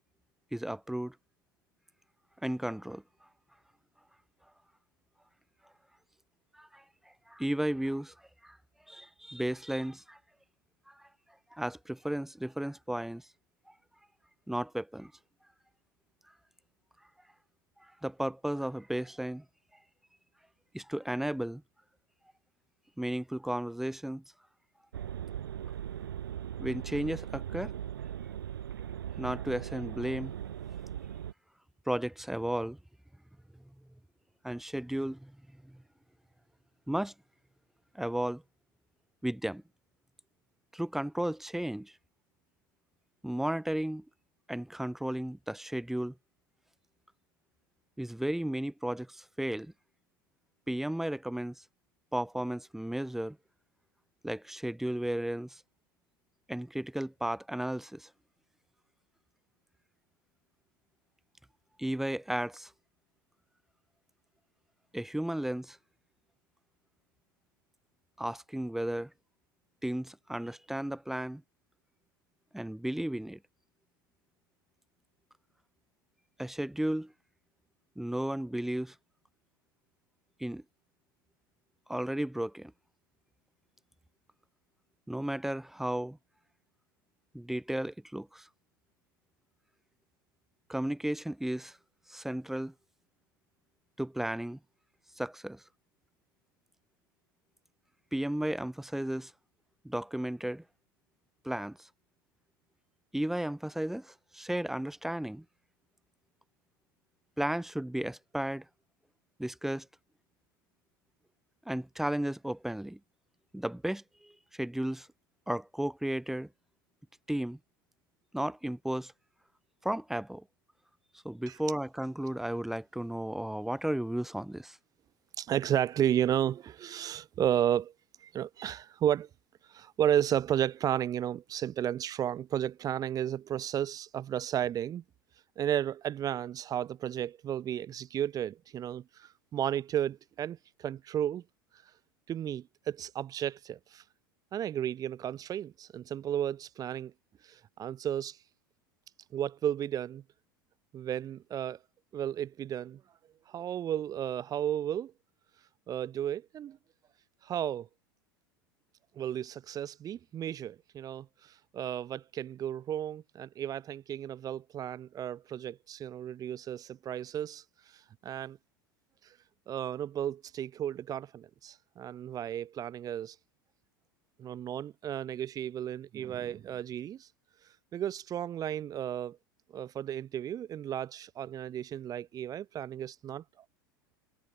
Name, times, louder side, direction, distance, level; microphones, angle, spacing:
voice 1, 0.5-1.1 2.4-3.0 6.5-6.8 7.3-8.1 8.4-8.6 8.9-10.2 10.9-11.1 11.5-13.2 14.5-15.1 18.0-19.4 20.7-21.6 23.0-24.2 26.6-27.7 29.2-30.3 31.9-32.8 34.4-35.8 36.9-37.1 37.9-38.4 39.2-39.6 40.7-41.9 43.2-44.0 44.5-46.1 48.0-49.7 50.7-51.5 52.1-53.4 54.2-55.6 56.5-58.1 61.8-62.7 64.9-65.8 68.2-69.1 69.8-71.4 72.5-73.4 76.4-77.1 78.0-78.9 80.4-80.6 81.9-82.7 85.1-86.2 87.3-88.5 90.7-91.8 92.1-92.7 94.0-94.6 95.2-95.6 98.1-99.3 99.8-100.6 101.4-101.9 103.1-105.4 107.4-108.6 109.4-109.9 111.7-113.0 113.5-115.1 115.5-116.5 117.3-117.6 118.3-119.1 119.8-120.4 121.2-124.8, right 1 dB, 5° right, 0.7 m, -34 dB
sound 1, 24.9-31.3, right 10 dB, 75° right, 1.4 m, -39 dB
voice 2, 125.4-127.9 128.2-129.3 129.7-135.0 135.6-141.4 142.3-144.0 144.5-147.1 147.5-148.4 149.3-150.2 150.9-151.8 152.1-153.0 153.5-155.1 155.9-156.8 157.4-157.9 159.2-161.3 161.7-167.6 168.2-168.6 169.7-173.4 174.4-177.3 177.9-179.4 179.7-183.4, right 10 dB, 30° right, 0.8 m, -33 dB
figure-of-eight pair, 80°, 12 cm